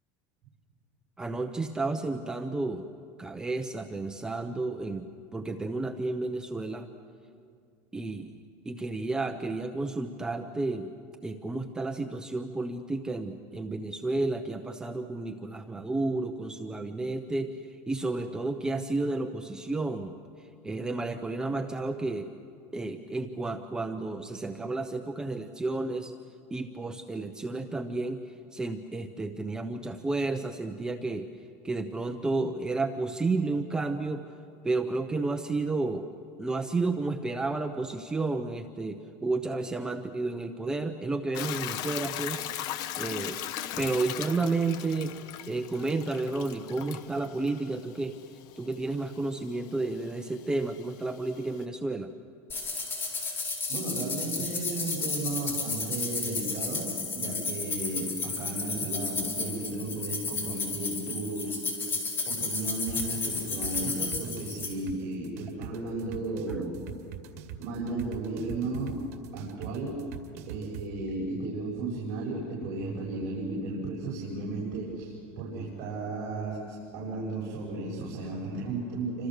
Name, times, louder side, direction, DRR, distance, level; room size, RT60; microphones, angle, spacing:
voice 1, 1.2-2.9 3.2-6.9 7.9-8.3 8.6-10.9 11.2-17.5 17.9-20.1 20.6-22.3 22.7-26.1 26.5-28.2 28.5-31.3 31.6-34.3 34.6-36.1 36.4-42.4 43.0-43.4 43.8-45.1 45.5-48.1 48.6-52.1, right 3 dB, 10° right, 6 dB, 0.8 m, -31 dB
Hiss / Toilet flush / Trickle dribble, 41.3-51.6, left 11 dB, 50° left, 1.1 m, -39 dB
sound 1, 52.5-64.7, left 4 dB, 25° left, 4.3 m, -33 dB
voice 2, 53.7-61.8 62.2-66.8 67.6-69.0 69.3-70.0 70.5-79.3, right 2 dB, 50° right, -5 dB, 7.1 m, -34 dB
sound 2, 62.9-70.8, right 11 dB, 75° right, 2.2 m, -41 dB
29.0 x 25.5 x 6.6 m, 2.3 s
cardioid pair, 155°, 8 cm